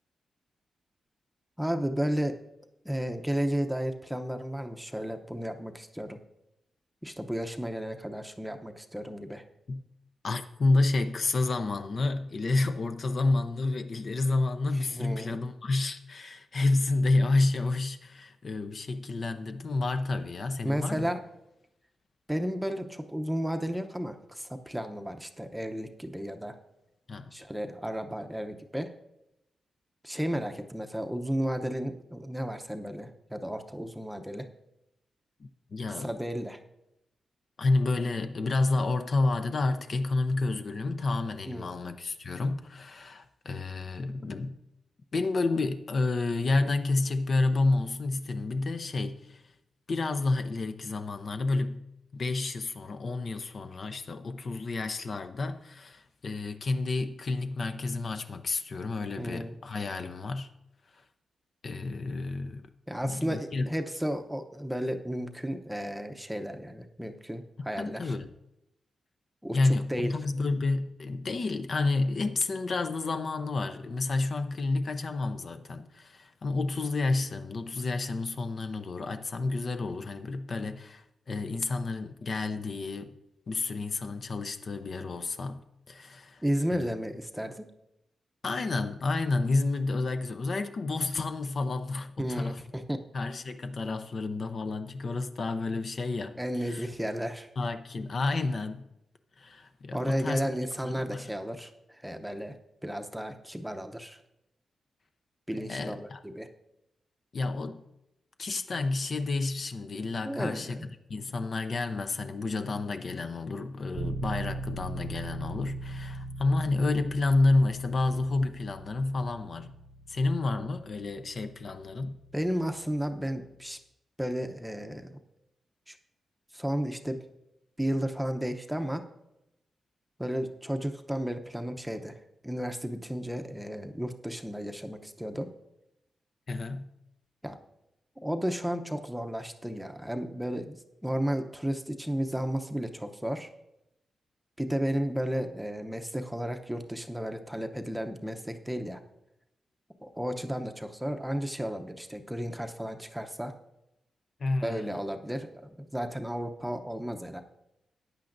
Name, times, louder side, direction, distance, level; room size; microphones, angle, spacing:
voice 1, 1.6-2.3 2.8-6.2 7.0-9.4 14.9-15.4 20.6-21.2 22.3-26.5 27.3-28.9 30.0-34.5 36.0-36.6 41.5-41.8 59.2-59.5 62.9-68.1 69.4-70.1 86.4-87.7 92.2-93.0 96.4-97.5 99.9-102.6 102.8-104.2 105.5-106.5 110.2-110.8 122.3-123.8 124.2-125.1 125.9-126.0 126.5-127.2 127.8-129.0 130.2-132.2 132.4-135.5 137.4-137.6 138.2-143.5 144.6-149.0 150.0-153.5 154.6-157.4, equal, 5° right, 0.7 m, -33 dB
voice 2, 10.2-21.1 27.1-27.3 35.4-36.1 37.6-44.6 45.1-49.4 49.9-51.9 52.1-60.5 60.9-61.0 61.6-62.6 63.0-63.7 67.6-68.3 69.5-83.1 83.5-86.4 86.7-86.9 88.4-92.6 93.1-96.9 97.6-98.8 99.4-100.5 100.8-101.3 105.7-106.2 107.3-107.8 108.4-119.7 120.1-122.2 136.5-136.9 154.4-154.9, left 3 dB, 50° left, 0.6 m, -30 dB
Bass guitar, 113.9-123.7, right 2 dB, 75° right, 0.6 m, -40 dB
14.5 x 9.6 x 2.6 m
cardioid pair, 105°, 0 cm